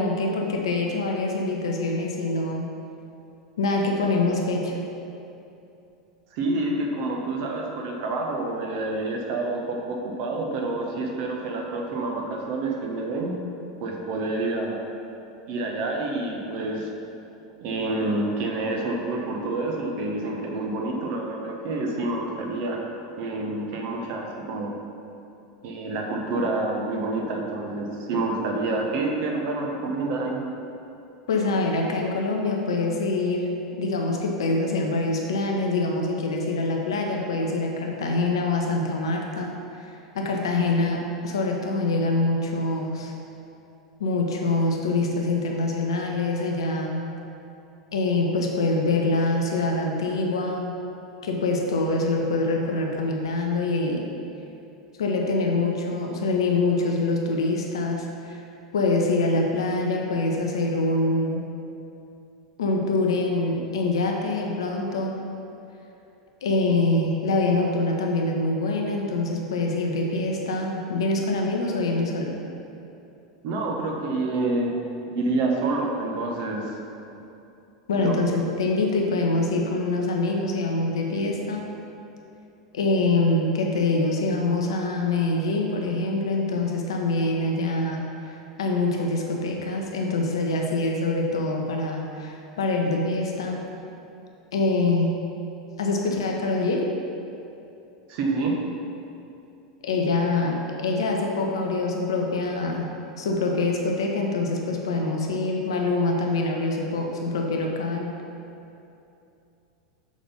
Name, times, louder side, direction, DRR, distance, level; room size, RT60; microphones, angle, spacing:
voice 1, 0.0-2.7 3.6-4.8 31.3-39.6 40.1-43.1 44.0-47.1 47.9-50.8 51.2-54.1 55.0-58.4 58.7-61.5 62.6-65.2 66.4-72.4 77.9-81.7 82.7-88.1 88.6-93.7 94.5-95.2 95.8-96.8 99.8-102.9 103.2-108.1, left 2 dB, 75° left, 0 dB, 0.9 m, -25 dB
voice 2, 6.3-13.4 13.8-14.8 15.5-16.9 17.6-22.8 23.2-24.8 25.6-30.4 73.4-74.8 75.1-76.8 78.0-78.2 98.1-98.6, right 2 dB, 55° right, 1 dB, 1.0 m, -28 dB
6.3 x 4.0 x 5.5 m, 2.7 s
figure-of-eight pair, 85°, 3 cm